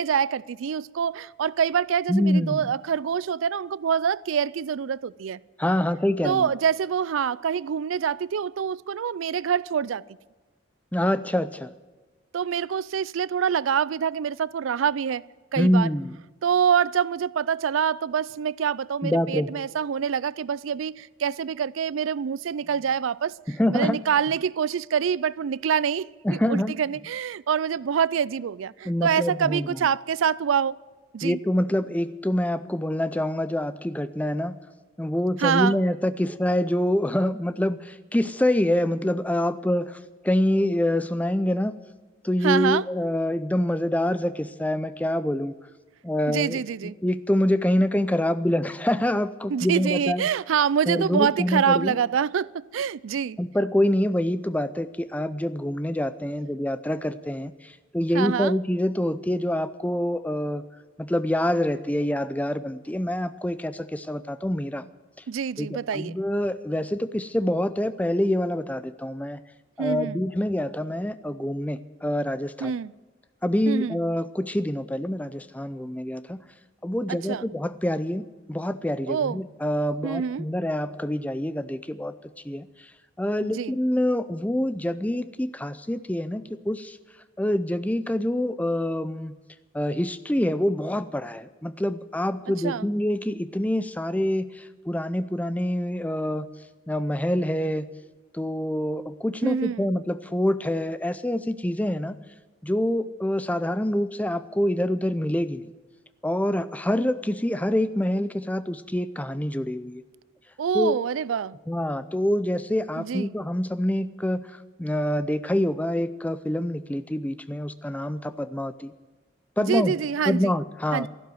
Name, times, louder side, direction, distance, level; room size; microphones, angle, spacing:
voice 1, 0.0-5.4 6.2-10.0 12.3-15.2 15.5-15.9 16.4-23.3 23.7-30.8 31.1-31.4 35.4-35.8 42.4-42.8 46.3-47.0 49.5-53.4 58.1-58.5 65.3-66.2 69.8-70.2 72.6-72.9 73.7-74.0 77.1-77.5 79.1-79.4 80.0-80.5 83.4-83.7 92.6-92.9 99.4-99.9 110.6-111.6 113.0-113.3 119.7-120.5 120.9-121.1, right 7 dB, 85° right, 0.4 m, -25 dB
voice 2, 2.1-2.6 5.6-6.5 10.9-11.7 15.6-16.1 19.0-19.5 23.5-24.0 26.2-26.7 28.9-29.8 31.2-34.6 35.0-40.0 40.2-41.8 42.2-45.5 46.0-50.3 50.9-52.0 53.4-60.6 61.0-64.8 65.6-69.4 69.8-72.7 73.4-76.4 76.8-82.1 82.4-82.7 83.2-87.0 87.4-89.4 89.7-96.5 96.9-97.9 98.3-102.2 102.6-105.6 106.2-110.0 110.7-110.9 111.7-114.5 114.8-118.9 119.6-119.9 120.3-121.1, left 1 dB, 10° left, 0.5 m, -26 dB
13.0 x 12.0 x 9.2 m
head